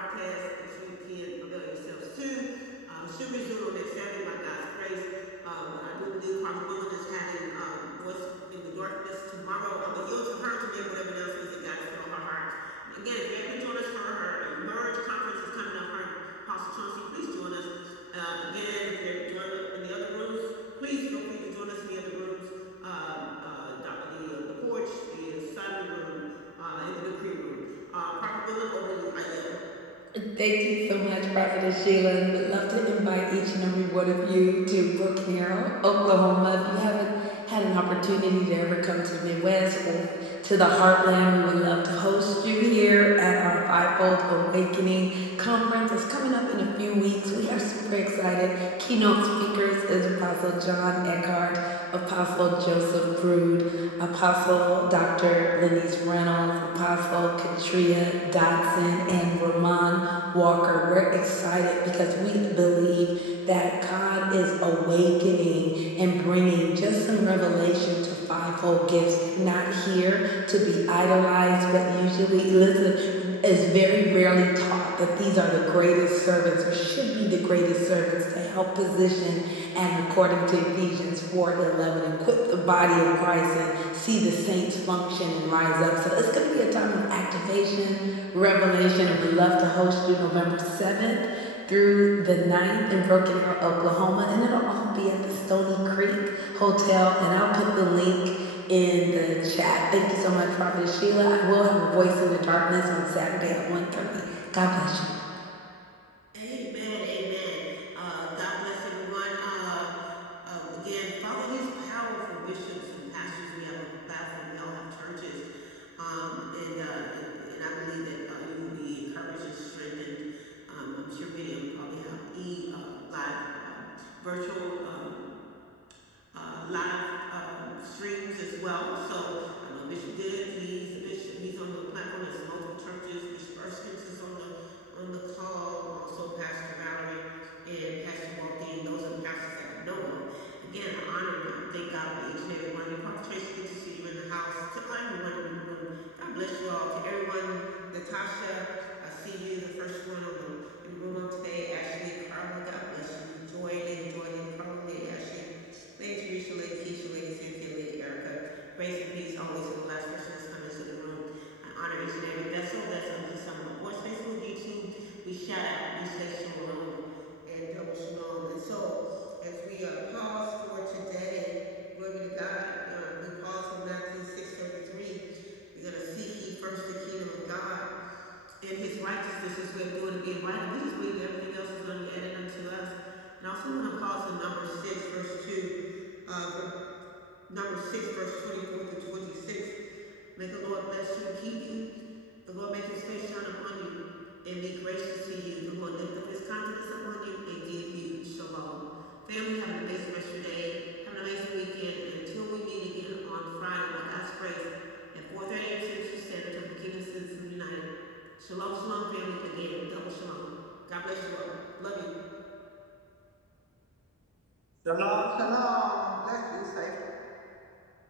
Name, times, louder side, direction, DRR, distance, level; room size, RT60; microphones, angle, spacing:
voice 1, 0.0-20.5 20.8-29.6 106.3-110.2 110.4-125.3 126.3-148.7 149.0-167.0 167.4-171.6 171.9-178.2 178.6-186.7 187.5-191.9 192.5-194.0 194.4-204.7 205.1-207.9 208.4-210.5 210.9-211.5 211.8-212.1, right 1 dB, 70° right, -3 dB, 1.4 m, -36 dB
voice 2, 30.1-105.1, right 1 dB, 25° right, -2 dB, 1.0 m, -24 dB
voice 3, 214.8-217.0, right 2 dB, 90° right, -1 dB, 1.2 m, -29 dB
8.7 x 5.1 x 7.1 m, 2.7 s
head